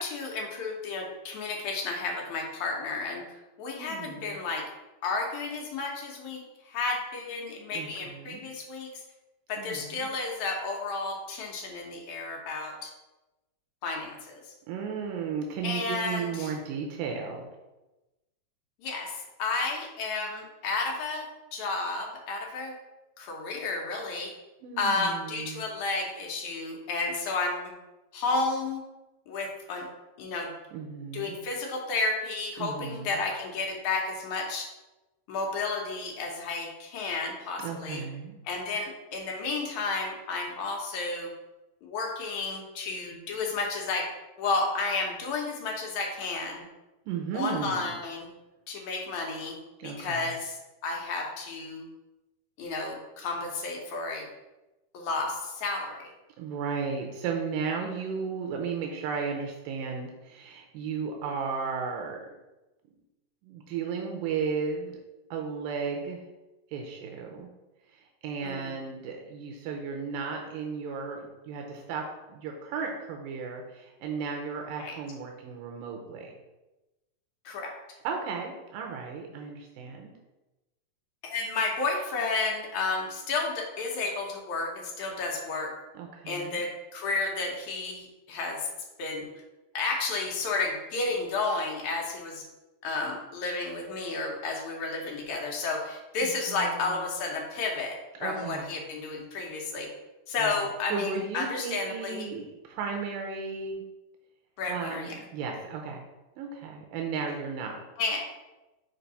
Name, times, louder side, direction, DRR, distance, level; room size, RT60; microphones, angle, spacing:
voice 1, 0.0-3.2 3.6-4.6 5.0-9.0 9.5-12.9 13.8-14.5 15.6-16.5 18.8-22.7 23.2-24.3 24.8-27.7 28.1-28.8 29.3-29.9 30.2-30.5 31.1-34.7 35.3-38.0 38.4-41.3 41.8-44.1 44.4-46.7 47.3-48.3 48.7-49.6 49.8-50.6 50.8-51.9 52.6-54.3 54.9-56.1 68.4-68.7 74.8-75.0 77.5-77.7 81.2-85.7 86.3-88.7 89.0-89.3 89.7-92.4 92.8-99.9 100.3-102.3 104.6-105.2 108.0-108.2, left 3 dB, 70° left, 0 dB, 2.1 m, -32 dB
voice 2, 3.7-4.4 7.7-8.4 9.6-10.1 14.7-17.5 24.6-25.7 30.7-31.4 32.6-33.2 37.6-38.4 47.1-47.9 49.8-50.3 56.4-62.3 63.4-65.0 65.3-66.2 66.7-67.5 67.9-76.3 78.0-80.1 85.9-86.6 96.2-96.7 98.2-98.7 100.4-100.5 100.9-103.8 104.7-106.0 106.4-107.8, right 5 dB, 85° right, 2 dB, 2.3 m, -35 dB
5.4 x 4.5 x 4.0 m, 1.0 s
omnidirectional pair, 3.9 m